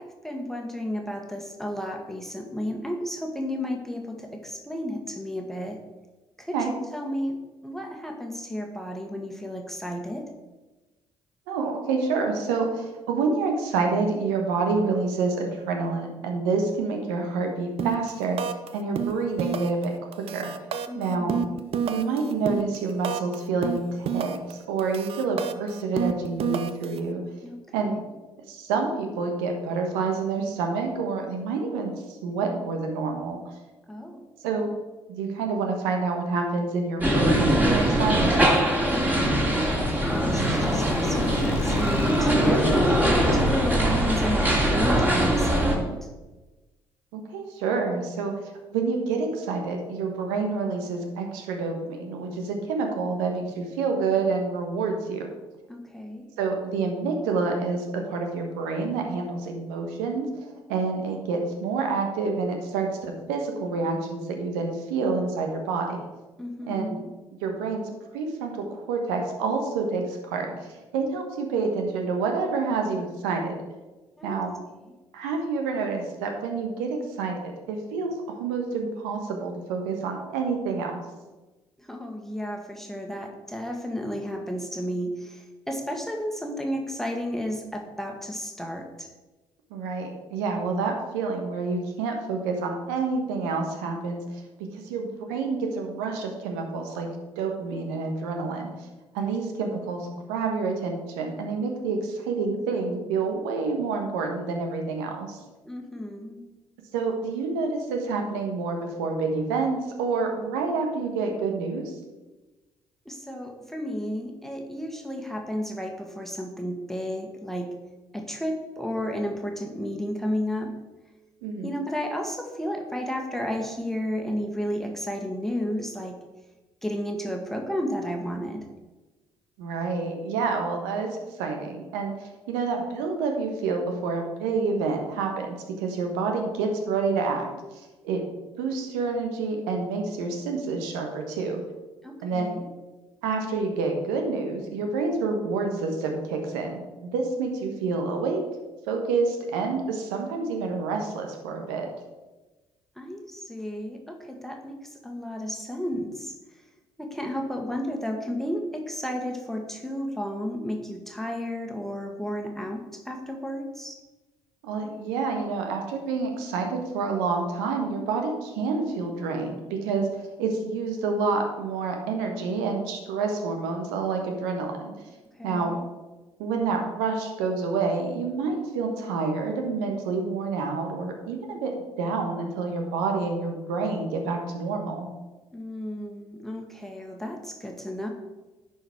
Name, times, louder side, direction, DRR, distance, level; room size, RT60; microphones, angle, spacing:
voice 1, 0.0-5.8 6.4-6.6 6.9-10.2 20.9-21.6 27.4-28.0 33.9-34.2 39.4-46.1 55.7-56.3 66.4-67.1 74.2-74.4 81.8-89.1 99.2-99.4 105.6-106.4 113.0-117.7 118.1-120.7 121.6-126.2 126.8-128.7 142.0-142.7 153.0-156.6 157.0-164.0 175.3-175.8 185.5-188.1, equal, 5° left, 2 dB, 1.5 m, -32 dB
voice 2, 11.5-18.4 18.7-20.5 20.9-21.3 21.9-27.2 27.7-28.0 28.5-33.4 34.4-34.7 35.1-38.3 47.1-48.3 48.7-55.3 56.4-66.1 66.7-67.0 67.4-73.6 74.2-74.5 75.1-80.9 89.7-94.4 94.7-97.1 97.4-98.7 99.1-105.4 106.9-111.9 121.4-121.7 129.6-131.1 131.4-137.5 137.7-138.2 138.6-141.6 142.2-142.6 143.2-148.4 148.9-151.9 164.6-174.9 175.4-175.7 176.4-185.1, right 4 dB, 80° right, 3 dB, 1.3 m, -28 dB
sound 1, 17.8-18.1 18.4-18.7 19.0-19.8 20.1-23.3 23.6-24.5 24.8-27.0, right 7 dB, 55° right, 0.7 m, -29 dB
sound 2, 37.0-45.8, right 1 dB, 15° right, 2.4 m, -22 dB
sound 3, 37.5-45.6, left 8 dB, 70° left, 0.8 m, -37 dB
10.5 x 4.8 x 4.7 m, 1.1 s
hypercardioid pair, 50°, 12 cm